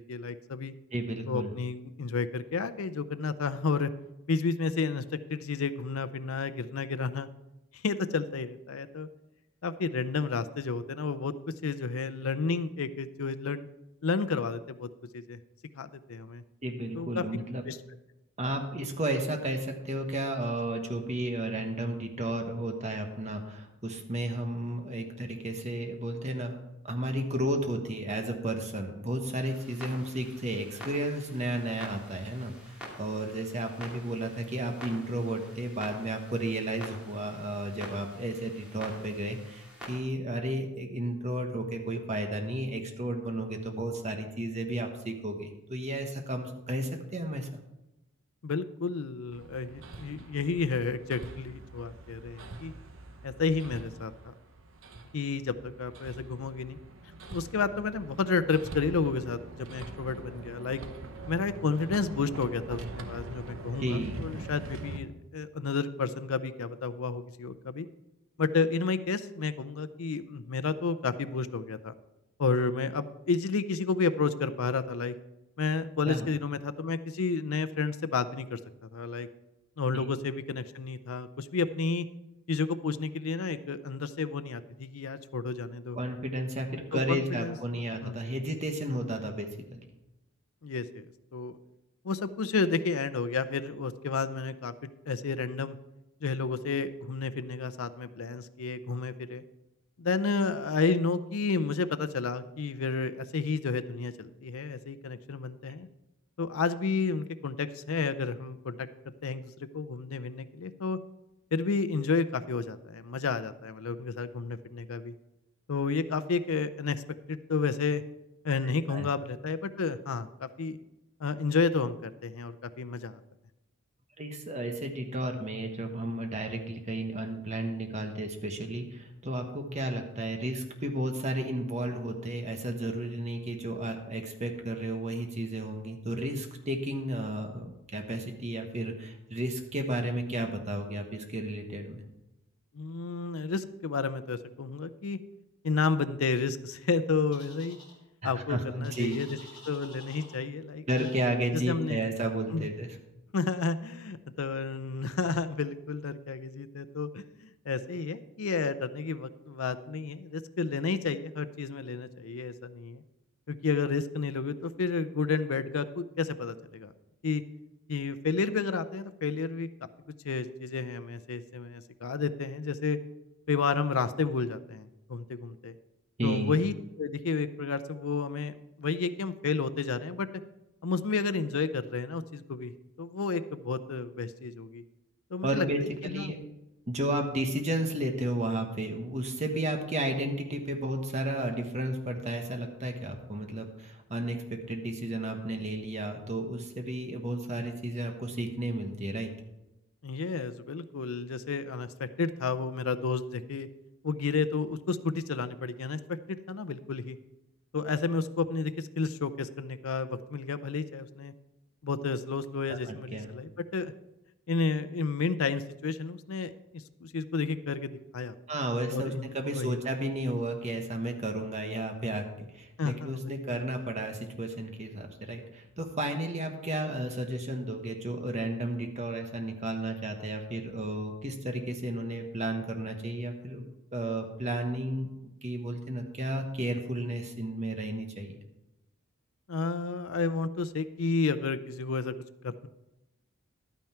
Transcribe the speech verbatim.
ये लाइक सभी जी, तो बिल्कुल। अपनी एन्जॉय करके आ गए जो करना था और बीच-बीच में ऐसे अनएक्सपेक्टेड चीज़ें घूमना-फिरना, गिरना-गिराना ये तो चलता ही रहता है। तो काफ़ी रैंडम रास्ते जो होते हैं ना वो बहुत कुछ जो है लर्निंग एक जो है लर्न लर्न करवा देते हैं बहुत कुछ चीज़ें, सिखा देते हैं हमें। जी, तो बिल्कुल काफ़ी मतलब बेस्ट रहते हैं। आप इसको ऐसा कह सकते हो क्या अ, जो भी रैंडम डिटॉर होता है अपना, उसमें हम एक तरीके से बोलते हैं ना, हमारी ग्रोथ होती है एज़ अ पर्सन, बहुत सारी चीज़ें हम सीखते हैं, एक्सपीरियंस नया-नया आता है, है ना? और जैसे आपने भी बोला था कि आप इंट्रोवर्ट थे, बाद में आपको रियलाइज़ हुआ अ, जब आप ऐसे डिटॉर पे गए कि अरे! इंट्रोवर्ट होके कोई फ़ायदा नहीं है, एक्सट्रोवर्ट बनोगे तो बहुत सारी चीज़ें भी आप सीखोगे। तो ये ऐसा कम कह सकते हैं हम ऐसा? बिल्कुल अ, य य यही है एग्ज़ैक्टली जो आप कह रहे हैं कि ऐसा ही मेरे साथ था कि जब तक आप ऐसे घूमोगे नहीं उसके बाद तो मैंने बहुत ज़्यादा ट्रिप्स करी लोगों के साथ जब मैं एक्स्ट्रोवर्ट बन गया लाइक मेरा एक कॉन्फिडेंस बूस्ट हो गया था उसके बाद जो मैं कहूँगा जी, और शायद may be a, another person का भी क्या पता हुआ हो किसी और का भी। बट इन माय केस मैं कहूँगा कि मेरा तो काफ़ी बूस्ट हो गया था और मैं अब ईज़िली किसी को भी अप्रोच कर पा रहा था लाइक मैं कॉलेज के हाँ, दिनों में था तो मैं किसी नए फ्रेंड से बात भी नहीं कर सकता था लाइक और लोगों जी, से भी कनेक्शन नहीं था। कुछ भी अपनी ही चीज़ों को पूछने के लिए ना एक अंदर से वो नहीं आती थी कि यार छोड़ो जाने दो। कॉन्फिडेंस या फिर तो करेज कॉन्फिडेंस आपको नहीं आता हाँ, था, हेजिटेशन होता था बेसिकली। Yes, yes. तो वो सब कुछ देखिए एंड हो गया फिर उसके बाद मैंने काफ़ी ऐसे रैंडम जो है लोगों से घूमने-फिरने का साथ में प्लान्स किए, घूमे-फिरे। देन आई नो कि मुझे पता चला कि फिर ऐसे ही जो है दुनिया चलती है, ऐसे ही कनेक्शन बनते हैं। तो आज भी उनके कॉन्टैक्ट्स हैं अगर हम कॉन्टैक्ट करते हैं एक-दूसरे को घूमने-फिरने के लिए तो फिर भी एन्जॉय काफ़ी हो जाता है, मज़ा आ जाता है मतलब उनके साथ घूमने-फिरने का भी। तो ये काफ़ी एक अनएक्सपेक्टेड तो वैसे अ, नहीं कहूँगा अब रहता है बट हाँ, काफ़ी अ, एन्जॉय तो हम करते हैं और काफ़ी मज़ा आता है। और इस ऐसे डिटॉर में जब हम डायरेक्टली कहीं अनप्लान्ड निकालते हैं स्पेशली, तो आपको क्या लगता है रिस्क भी बहुत सारे इन्वॉल्व होते हैं, ऐसा ज़रूरी नहीं कि जो आप एक्सपेक्ट कर रहे हो वही चीज़ें होंगी। तो रिस्क टेकिंग अ, कैपेसिटी या फिर रिस्क के बारे में क्या बताओगे आप इसके रिलेटेड में? उम, रिस्क के बारे में तो ऐसा कहूँगा कि इनाम बनते हैं रिस्क से तो वैसे ही आपको करना जी, चाहिए, रिस्क तो लेने ही चाहिए लाइक डर के आगे जैसे जीत हमने है ऐसा बोलते थे। तो बिल्कुल डर के आगे जीत है तो ऐसे ही है कि अ, डरने की वक़्त बात नहीं है, रिस्क लेना ही चाहिए, हर चीज़ में लेना चाहिए, ऐसा नहीं है। क्योंकि अगर रिस्क नहीं लोगे तो फिर गुड एंड बैड का कु कैसे पता चलेगा कि कि फेलियर भी अगर आते हैं तो फेलियर भी काफ़ी कुछ चीज़ें हैं हमें ऐसे ऐसे में सिखा देते हैं। जैसे कई बार हम रास्ते भूल जाते हैं घूमते-घूमते। तो जी, वही देखिए एक प्रकार से वो हमें वही है कि हम फेल होते जा रहे हैं बट हम उसमें भी अगर एन्जॉय कर रहे हैं ना उस चीज़ को भी, तो वो एक बहुत बेस्ट चीज़ होगी। तो मुझे और लगता है कि बेसिकली हाँ जो आप डिसीजंस लेते हो वहाँ पे, उससे भी आपकी आइडेंटिटी पे बहुत सारा डिफरेंस पड़ता है, ऐसा लगता है क्या आपको? मतलब अनएक्सपेक्टेड डिसीजन आपने ले लिया, तो उससे भी बहुत सारी चीज़ें आपको सीखने मिलती है, राइट? यस, बिल्कुल, जैसे अनएक्सपेक्टेड था वो मेरा दोस्त देखिए, वो गिरे तो उसको स्कूटी चलानी पड़ गई, अनएक्सपेक्टेड था ना बिल्कुल ही। तो ऐसे में उसको अपनी देखिए स्किल्स शोकेस करने का वक़्त मिल गया, भले ही चाहे उसने बहुत स्लो-स्लो या जैसी समझ मर्ज़ी गया। चलाई but in in mean time situation उसने इस चीज़ को देखिए करके दिखाया हाँ, वैसे और उसने कभी वही सोचा भी नहीं होगा कि ऐसा मैं करूँगा यहाँ पे आके, हाँ, लेकिन हाँ, उसने वही। करना पड़ा सिचुएशन के हिसाब से, राइट? तो फाइनली आप क्या अ, सजेशन दोगे जो रैंडम डिटॉर ऐसा निकालना चाहते हैं या फिर अ, किस तरीके से इन्होंने प्लान करना चाहिए या फिर अ, प्लानिंग की बोलते हैं ना क्या केयरफुलनेस इनमें रहनी चाहिए? अ, आई वांट टू से कि अगर किसी को ऐसा कुछ कर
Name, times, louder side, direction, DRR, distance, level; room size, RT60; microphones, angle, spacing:
voice 1, 0.0-0.7 1.3-3.9 4.3-7.3 7.8-9.1 9.6-11.3 11.6-13.7 14.0-14.9 15.1-15.4 15.7-16.4 16.9-17.2 17.7-17.8 48.4-52.7 53.2-54.3 55.1-56.8 57.3-60.8 61.3-67.9 68.4-71.9 72.4-75.1 75.6-78.6 78.9-79.3 79.8-82.1 82.5-86.0 86.9-87.6 88.0-88.2 90.6-91.0 91.3-91.6 92.0-94.7 95.1-95.8 96.2-99.4 100.0-105.9 106.4-108.9 109.2-111.0 111.5-115.1 115.7-117.0 117.3-118.0 118.4-120.8 121.2-123.2 142.7-145.2 145.6-147.8 148.2-149.3 149.7-151.1 151.7-152.0 152.5-152.7 153.3-163.0 163.5-166.9 167.2-167.4 167.9-169.7 170.2-173.0 173.5-175.8 176.2-180.3 180.8-182.7 183.0-184.8 185.3-186.3 200.0-203.7 204.0-207.2 207.7-211.3 211.8-213.9 214.5-218.4 218.9-219.8 222.8-223.6 239.5-242.1 242.4-242.7, left 4 dB, 80° left, 12 dB, 0.5 m, -31 dB
voice 2, 0.9-1.5 16.6-17.7 18.4-26.6 26.8-47.6 63.8-64.2 76.1-76.3 79.9-80.0 85.9-89.8 118.9-119.1 124.2-142.0 148.2-149.2 150.9-153.0 176.2-176.6 185.4-186.4 186.9-199.3 212.7-213.3 218.5-233.6 233.9-238.3, right 1 dB, 35° right, 5 dB, 1.2 m, -33 dB
Clock, 29.4-40.0, equal, 5° right, 2.5 m, -47 dB
Hammer, 49.3-65.0, right 2 dB, 65° right, 0.9 m, -44 dB
sound 1, 147.3-147.9 148.8-150.4 150.9-151.3, left 2 dB, 25° left, 2.7 m, -50 dB
11.5 x 9.2 x 4.4 m, 0.94 s
head